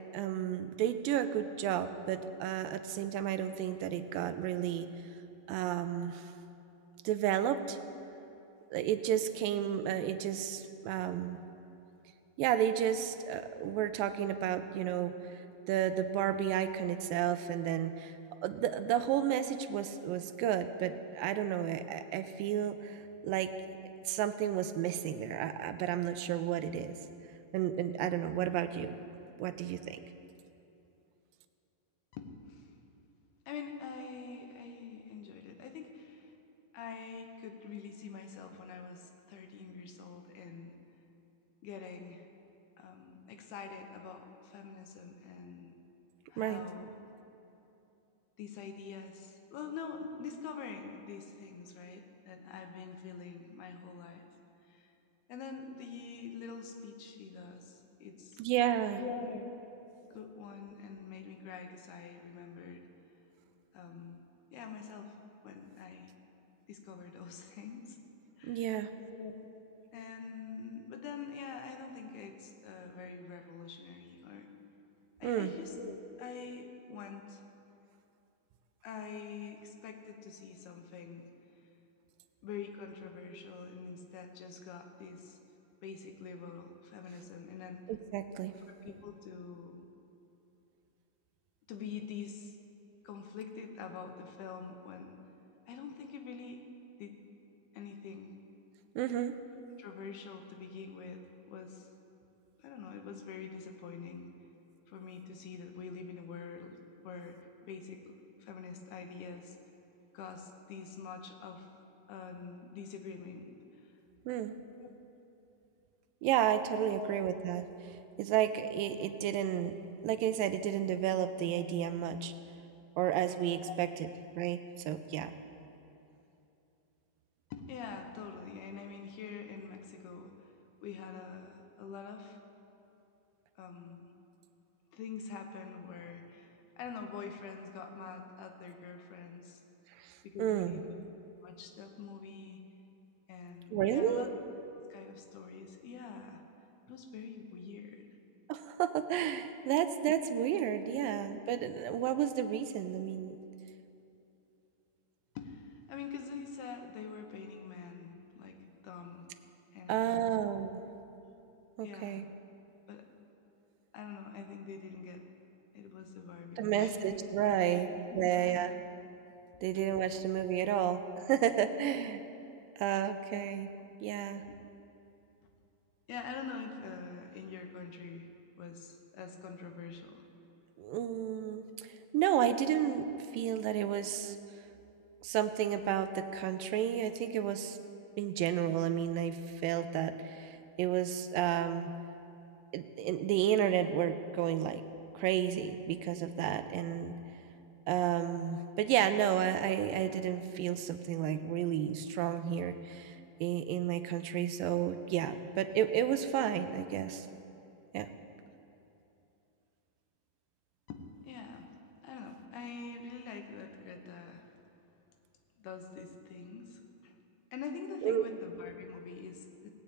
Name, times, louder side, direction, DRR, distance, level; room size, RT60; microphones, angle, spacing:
voice 1, 0.1-4.9 5.5-6.3 7.1-7.8 8.7-11.4 12.4-15.1 15.7-18.1 18.4-23.5 24.1-27.0 27.5-28.9 29.4-30.0 46.4-46.7 58.4-59.0 68.4-68.9 75.2-75.5 87.9-88.5 99.0-99.3 114.3-114.5 116.2-117.7 118.2-119.8 120.0-122.3 123.0-124.1 124.4-124.6 124.9-125.3 140.0-140.1 140.4-140.8 143.7-144.3 148.5-153.4 159.9-160.8 161.8-162.2 166.6-167.9 168.2-168.7 169.6-172.2 172.8-173.7 174.0-174.4 180.8-181.6 182.1-183.1 183.3-184.4 185.2-187.8 188.2-191.9 192.7-194.8 195.1-197.1 197.9-203.2 203.4-207.3 207.9-208.1 218.0-218.2, right 10 dB, 80° right, 9 dB, 2.2 m, -32 dB
voice 2, 32.1-32.7 33.5-36.3 36.7-40.8 41.6-42.3 42.8-45.8 46.3-46.9 48.4-54.3 54.7-54.9 55.3-58.4 58.9-59.5 60.1-62.8 63.7-64.2 64.5-65.2 65.4-66.1 66.7-68.0 68.4-69.3 69.9-74.5 75.2-77.4 78.8-81.3 82.4-85.4 85.8-87.8 88.8-89.9 91.7-92.5 93.0-95.1 95.7-96.6 97.0-97.1 97.7-98.3 99.8-101.9 102.6-104.3 104.9-106.8 107.0-107.4 107.6-109.6 110.1-111.7 112.1-113.5 113.8-113.9 114.8-114.9 116.9-117.1 123.6-123.7 127.5-130.5 130.8-132.4 133.6-134.1 134.9-139.6 140.2-140.9 141.4-142.6 143.3-144.3 144.7-146.4 146.9-148.1 150.9-151.0 155.4-159.3 159.7-160.3 161.8-162.2 162.9-163.1 163.9-165.2 165.7-167.2 167.7-168.7 169.5-169.6 170.0-170.1 170.6-170.7 174.4-174.5 176.1-178.3 178.6-180.2 210.9-211.7 212.0-214.5 215.6-217.2 217.5-219.7, left 6 dB, 85° left, 5 dB, 3.0 m, -45 dB
18.5 x 6.7 x 8.6 m, 2.8 s
omnidirectional pair, 4.4 m